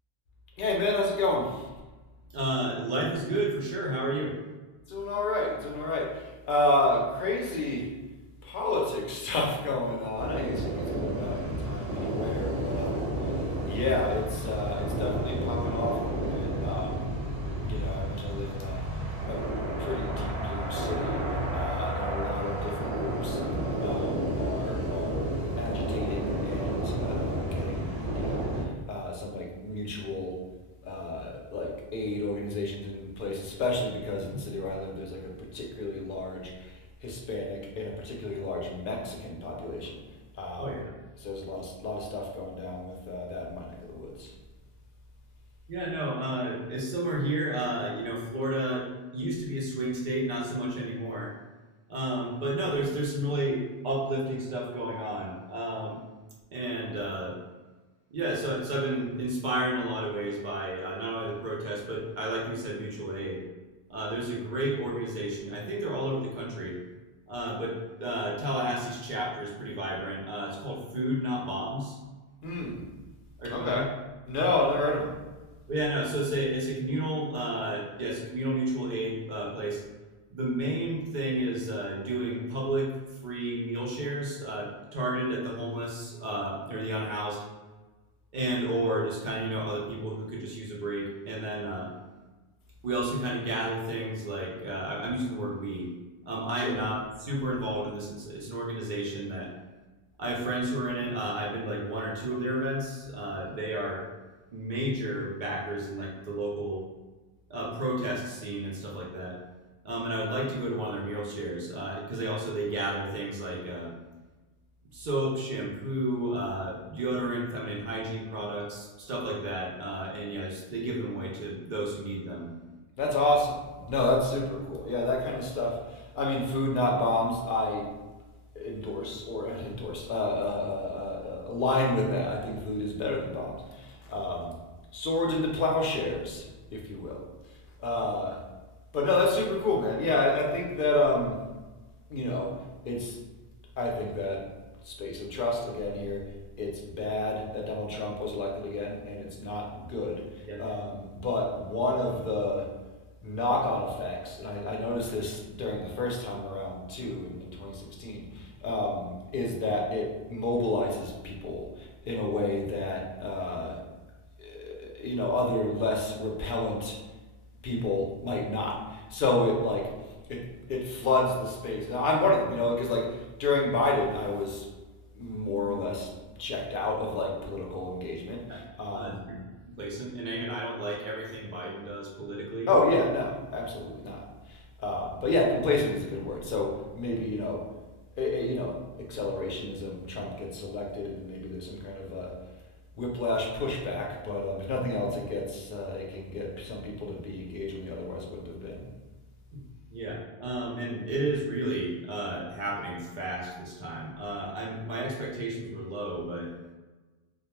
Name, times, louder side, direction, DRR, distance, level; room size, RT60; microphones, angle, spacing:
voice 1, 0.6-1.7 4.9-7.9 8.4-13.4 13.6-17.2 17.6-18.8 19.2-19.5 19.8-23.4 23.8-30.4 30.8-40.0 40.3-40.8 41.2-44.3 72.4-72.8 73.5-73.8 74.3-75.2 96.6-96.8 123.0-127.9 128.5-134.6 134.9-138.4 138.9-141.4 142.1-142.6 142.8-143.2 143.8-144.5 144.8-146.2 146.6-152.7 153.2-163.8 164.4-167.0 167.6-169.9 170.3-174.7 175.1-176.1 176.4-179.4 182.7-187.7 188.2-192.3 192.9-198.9, left 2 dB, 60° left, 0 dB, 0.7 m, -30 dB
voice 2, 2.3-4.3 12.7-12.8 34.3-34.4 40.6-40.9 45.7-48.9 49.1-51.3 51.9-56.0 56.5-57.4 58.1-63.4 63.9-66.8 67.3-72.0 73.4-73.9 75.7-79.8 80.3-83.0 83.2-87.4 88.3-91.9 92.8-95.9 96.2-99.5 100.2-104.1 104.5-106.8 107.5-109.4 109.8-113.9 114.9-122.5 150.5-150.6 178.5-178.6 178.9-179.1 179.7-182.7 199.5-199.6 199.9-206.5, right 1 dB, 60° right, -2 dB, 0.6 m, -32 dB
sound 1, 10.2-28.6, right 1 dB, 80° right, 1.0 m, -31 dB
2.2 x 2.1 x 2.9 m, 1.2 s
omnidirectional pair, 1.0 m